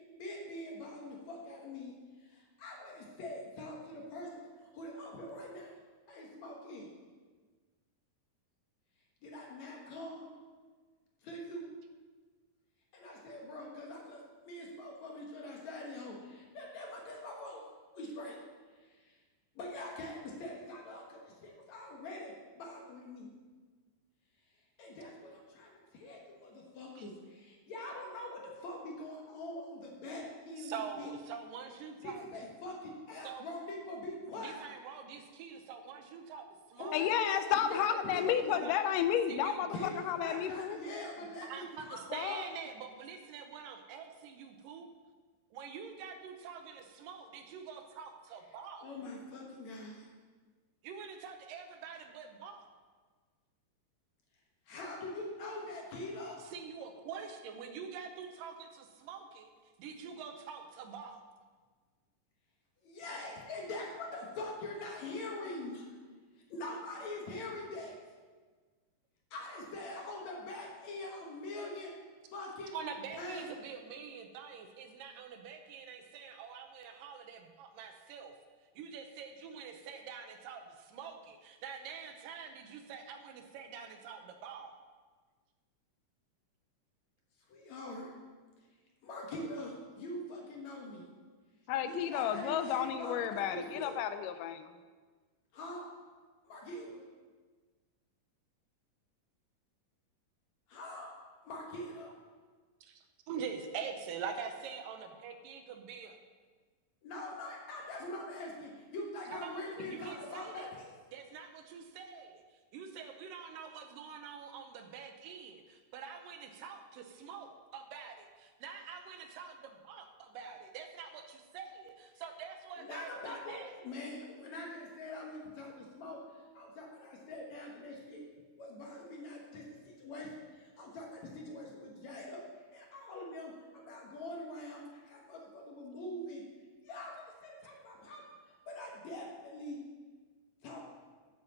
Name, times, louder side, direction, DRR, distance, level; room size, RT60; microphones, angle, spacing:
voice 1, 0.2-1.9 2.2-4.4 4.7-5.7 6.1-6.9 9.2-10.3 11.2-11.7 12.9-17.6 17.9-18.4 18.8-19.2 19.6-23.3 24.8-31.1 32.0-34.6 36.8-38.5 39.7-42.4 48.8-50.1 54.7-56.4 62.8-65.8 66.5-68.0 69.3-71.9 72.3-72.7 73.2-73.5 87.5-88.1 89.0-91.1 91.9-94.0 95.5-95.8 96.4-97.0 100.7-101.1 101.4-102.1 107.0-110.9 122.8-128.2 128.6-132.4 132.7-136.4 136.8-139.8 140.6-140.9, left 1 dB, 60° left, -1 dB, 2.4 m, -44 dB
voice 2, 30.6-32.4 33.2-33.5 34.4-37.0 38.2-38.8 39.3-39.7 41.2-44.9 45.5-48.9 50.8-52.6 56.4-59.5 59.8-61.2 72.7-78.3 78.8-84.7 102.8-106.2 109.3-110.7 111.1-123.7, right 6 dB, 85° right, 6 dB, 2.5 m, -45 dB
voice 3, 36.9-40.8 42.1-42.4 91.7-94.7, left 9 dB, 80° left, 10 dB, 2.1 m, -32 dB
7.8 x 7.6 x 7.0 m, 1.4 s
omnidirectional pair, 3.9 m